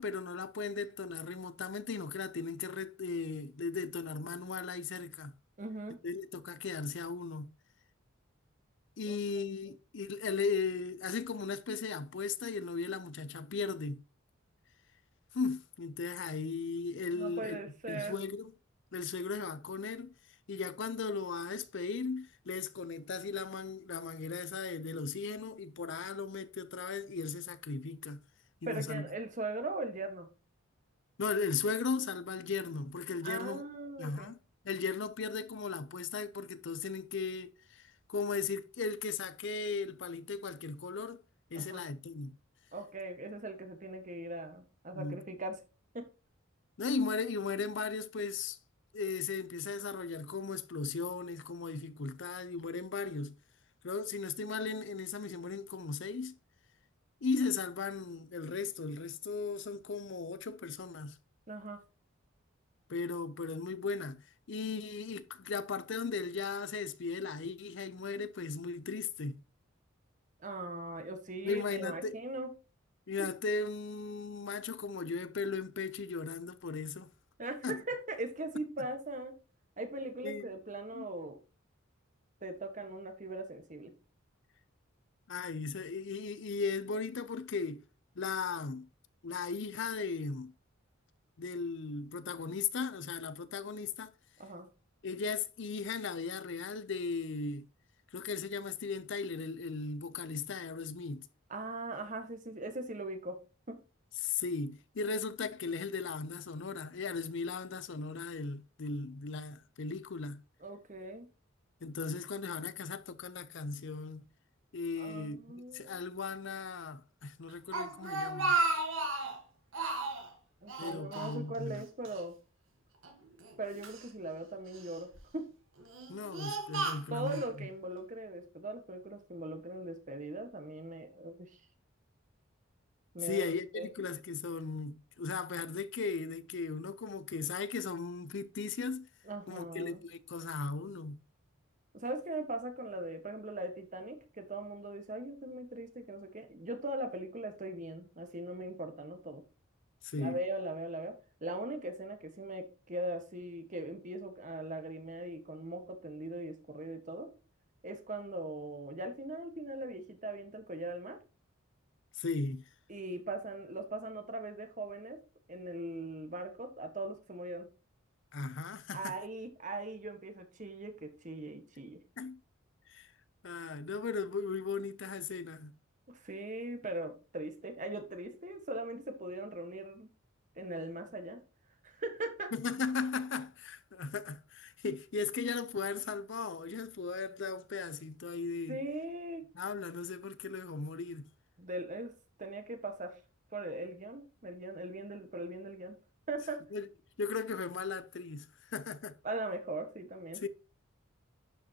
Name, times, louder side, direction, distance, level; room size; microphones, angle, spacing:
voice 1, 0.0-5.3 6.0-7.5 9.0-14.0 15.3-18.5 18.9-20.1 20.5-28.2 28.6-29.0 31.2-33.6 34.0-34.4 34.6-41.2 41.5-42.3 44.9-45.2 46.8-48.6 48.9-53.4 53.8-56.3 57.2-61.2 62.9-69.4 71.4-72.1 73.1-77.1 77.6-77.8 80.2-80.5 80.9-81.0 85.3-87.8 88.2-88.9 89.2-90.5 91.4-94.1 95.0-97.7 98.1-101.3 104.2-110.4 111.8-114.3 114.7-118.6 120.8-121.8 126.1-127.4 133.2-139.1 139.5-141.2 150.0-150.4 162.1-162.6 168.3-169.1 172.2-172.4 172.9-173.1 173.4-175.7 182.5-188.8 189.5-191.3 196.7-196.9 197.2-199.2 200.4-200.5, left 4 dB, 60° left, 0.5 m, -37 dB
voice 2, 5.6-6.0 9.1-9.4 17.1-18.1 28.7-30.3 33.2-34.3 41.5-41.8 42.7-45.6 45.9-46.1 61.5-61.8 70.4-72.5 73.2-73.3 77.4-79.3 79.8-81.4 82.4-83.9 94.4-94.7 101.5-103.4 103.7-103.8 110.6-111.3 115.0-116.0 120.6-122.4 123.6-125.5 127.1-131.6 133.1-133.5 133.7-133.9 139.2-140.0 141.9-149.4 150.2-151.2 151.4-157.3 157.8-161.2 162.9-165.2 165.5-167.7 168.9-172.0 176.1-180.1 180.6-181.4 181.8-182.5 188.7-189.5 191.6-192.1 192.4-193.2 193.5-196.0 196.3-196.7 199.2-200.4, right 2 dB, 40° right, 1.4 m, -40 dB
Speech, 117.5-119.4 119.7-120.3 120.7-121.8 122.1-122.2 123.0-124.0 124.7-125.2 125.8-127.5, right 2 dB, 70° right, 1.4 m, -34 dB
11.5 x 5.2 x 2.9 m
head